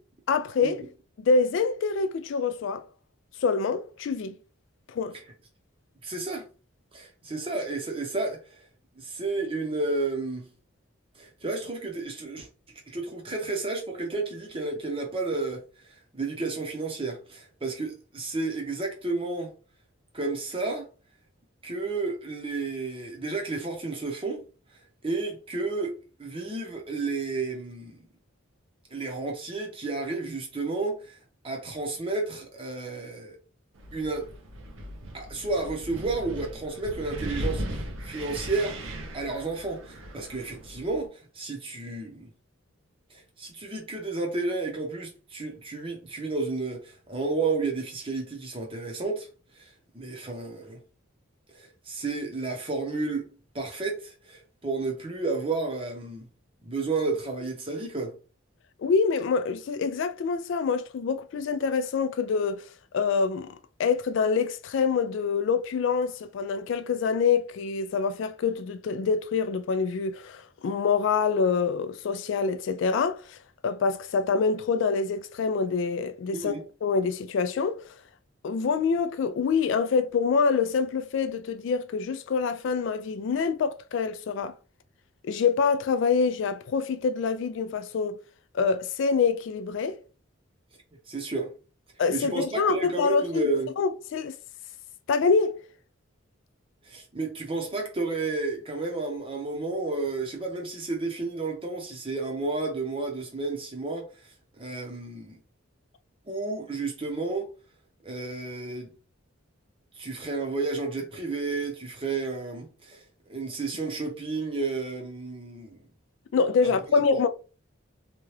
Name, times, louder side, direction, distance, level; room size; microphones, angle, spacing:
voice 1, 0.3-0.9 1.2-2.8 3.4-4.4 4.9-5.1 58.8-62.7 62.9-63.5 63.8-73.4 73.6-76.5 76.8-77.8 78.4-84.5 85.2-88.2 88.5-90.0 92.0-93.5 93.8-94.4 95.1-95.6 116.3-117.3, left 5 dB, 60° left, 0.3 m, -26 dB
voice 2, 6.0-6.4 6.9-8.6 9.0-10.5 11.2-12.5 12.9-15.6 16.1-19.5 20.1-20.9 21.6-24.4 25.0-28.0 28.9-31.2 31.4-33.4 33.9-34.3 35.1-42.3 43.1-49.3 49.6-50.8 51.5-53.3 53.5-56.3 56.6-58.1 76.4-76.6 91.1-91.5 92.1-93.7 96.8-104.1 104.6-105.4 106.3-107.5 108.0-108.9 110.0-113.0 113.3-115.9 116.6-116.7, right 3 dB, 25° right, 0.7 m, -31 dB
Wind, 33.7-41.1, right 1 dB, 70° right, 0.6 m, -37 dB
2.8 x 2.3 x 3.1 m
head